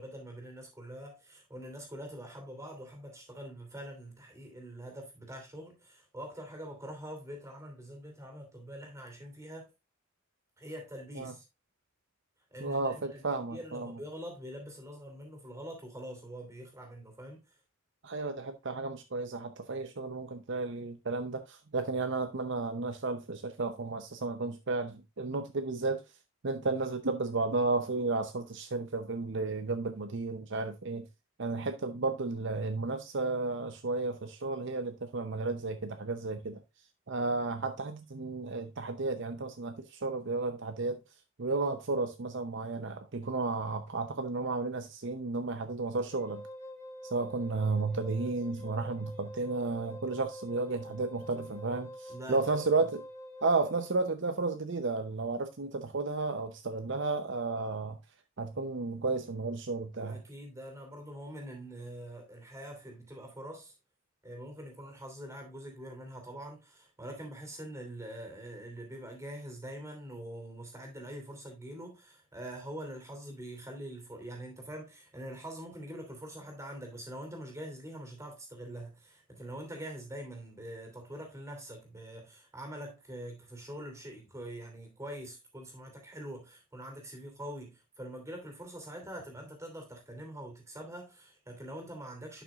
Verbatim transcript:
ما بين الناس كلها، وان الناس كلها تبقى حابه بعض وحابه تشتغل فعلا لتحقيق الهدف بتاع الشغل. واكتر حاجه بكرهها في بيئه العمل، بالذات بيئه العمل الطبيه اللي احنا عايشين فيها، هي اه التلبيس. ان اه ال- فاك الكبير فاهمك لما اه. بيغلط بيلبس الاصغر منه في الغلط وخلاص هو بيخلع منه، فاهم؟ ايوه دي حتى حاجه مش كويسه، حتى في اي شغل ممكن تلاقي الكلام ده. لكن يعني انا اتمنى ان انا اشتغل في شركه او في مؤسسه ما يكونش فيها النقطه دي بالذات، ان انت الناس بتلبس بعضها في عصاره الشركه، في اللي جنب المدير مش عارف ايه. يعني حته برضو ال- المنافسه شويه في الشغل هي اللي بتخلق مجالات زي كده، حاجات زي كده. آه حتى حته إن التحديات، يعني انت مثلا اكيد في الشغل بيواجهك تحديات، وبيواجهك فرص مثلا معينه بيكونوا، اعتقد ان هم عاملين اساسيين ان هم يحددوا مسار شغلك، سواء كنا مبتدئين في مراحل متقدمة. كل شخص بيواجه تحديات مختلفة، فاهم؟ ده لو في نفس اكيد. الوقت اه في نفس الوقت بتلاقي فرص جديدة لو عرفت ان انت تاخدها او تستغلها، آه هتكون كويس في مجال الشغل بتاعك. أكيد أنا برضو مؤمن إن الحياة في بتبقى فرص، ممكن يكون الحظ لعب جزء كبير منها طبعا، ولكن بحس إن ال- اللي بيبقى جاهز دايما ومستعد لأي فرصة تجيله، آه، هو اللي الحظ بيخلي الف... يعني أنت فاهم إن الحظ ممكن يجيب لك الفرصة لحد عندك، بس لو أنت مش جاهز ليها مش هتعرف تستغلها. لكن لو أنت جاهز دايما بتطويرك لنفسك، بعملك في الشغل بشيء كو- يعني كويس، تكون سمعتك حلوة، يكون عندك سي في قوي، فلما تجيلك الفرصة ساعتها هتبقى انت تقدر تغتنمها وتكسبها. لكن لو انت ما عندكش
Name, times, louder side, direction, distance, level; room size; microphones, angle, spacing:
voice 1, 0.0-9.7 10.6-11.5 12.5-17.6 52.1-52.4 60.1-63.7 64.2-92.4, right 1 dB, 15° right, 2.8 m, -44 dB
voice 2, 12.6-13.9 18.0-26.0 26.4-31.1 31.4-36.6 37.1-41.0 41.4-46.4 47.0-53.0 53.4-58.0 58.4-60.2, right 3 dB, 55° right, 0.7 m, -33 dB
Wind instrument woodwind instrument, 46.1-54.0, left 1 dB, 15° left, 1.0 m, -46 dB
11.0 x 5.9 x 2.4 m
head